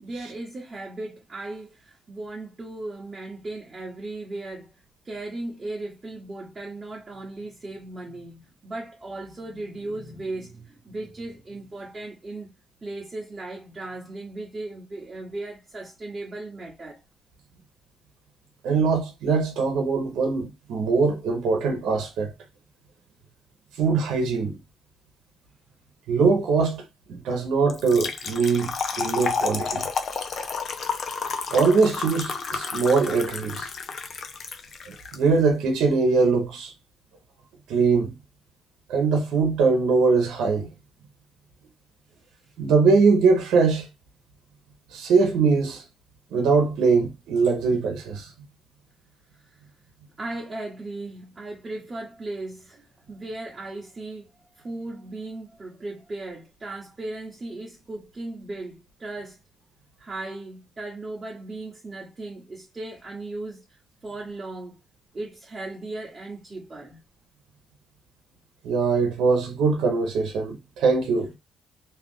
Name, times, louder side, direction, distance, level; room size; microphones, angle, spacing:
voice 1, 0.0-4.7 5.0-12.5 12.8-17.0 49.3-49.6 50.2-59.4 60.0-64.8 65.1-67.0 71.1-71.3, right 2 dB, 30° right, 1.0 m, -37 dB
voice 2, 18.6-22.3 23.7-24.6 26.1-26.8 27.1-29.9 31.5-33.7 34.9-36.7 37.7-38.1 38.9-40.7 42.6-43.9 44.9-45.8 46.3-48.3 68.6-71.4, right 4 dB, 85° right, 0.8 m, -22 dB
Trickle dribble / Fill (with liquid), 27.7-35.2, left 5 dB, 50° left, 0.6 m, -31 dB
2.7 x 2.4 x 3.5 m
cardioid pair, 90°, 0 cm